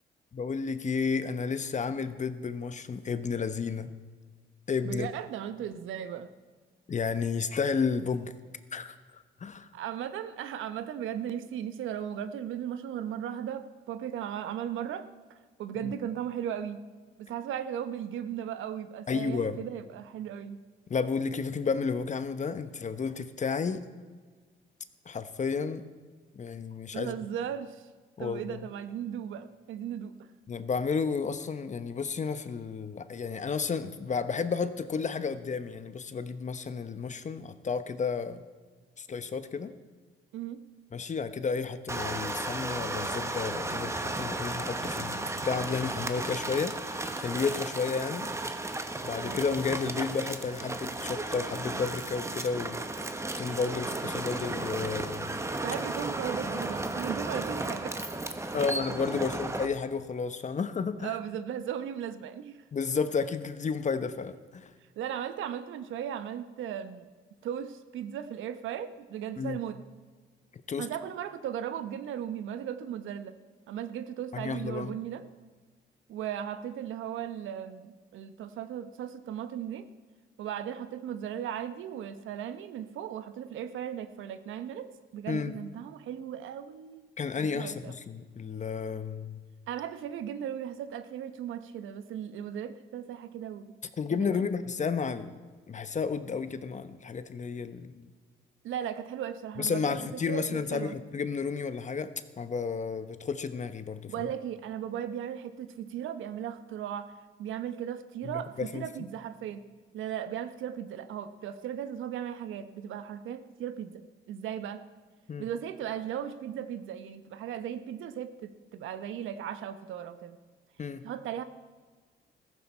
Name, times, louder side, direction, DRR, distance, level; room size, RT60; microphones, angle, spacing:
voice 1, 0.3-3.9 4.7-5.1 6.9-8.3 8.7-9.7 15.8-15.9 19.1-19.6 20.9-23.8 25.1-25.9 26.3-27.2 28.2-28.6 30.5-38.4 39.0-39.8 40.9-48.3 49.0-52.8 53.4-55.4 58.5-61.2 62.7-64.7 69.4-69.6 70.7-70.9 74.3-74.9 85.3-85.6 87.2-89.4 94.0-95.4 95.7-98.1 99.6-102.1 102.4-104.3 108.2-108.9 115.3-115.5 120.8-121.0, left 5 dB, 35° left, 11 dB, 1.0 m, -32 dB
voice 2, 4.8-6.3 9.7-16.8 17.2-20.6 26.9-27.9 28.2-30.3 40.3-40.6 49.1-49.4 55.6-58.0 59.2-59.4 61.0-62.6 65.0-67.1 67.4-69.8 70.8-73.4 73.7-75.2 76.1-79.9 80.4-87.1 87.4-87.9 89.7-93.7 94.1-94.4 98.6-100.0 100.3-101.0 104.1-107.1 107.4-109.6 109.9-114.8 115.4-120.4 121.0-121.4, right 9 dB, 85° right, 11 dB, 0.9 m, -37 dB
sound 1, 41.9-59.7, right 2 dB, 15° right, 1.1 m, -34 dB
15.0 x 14.5 x 4.4 m, 1.5 s
cardioid pair, 90°, 20 cm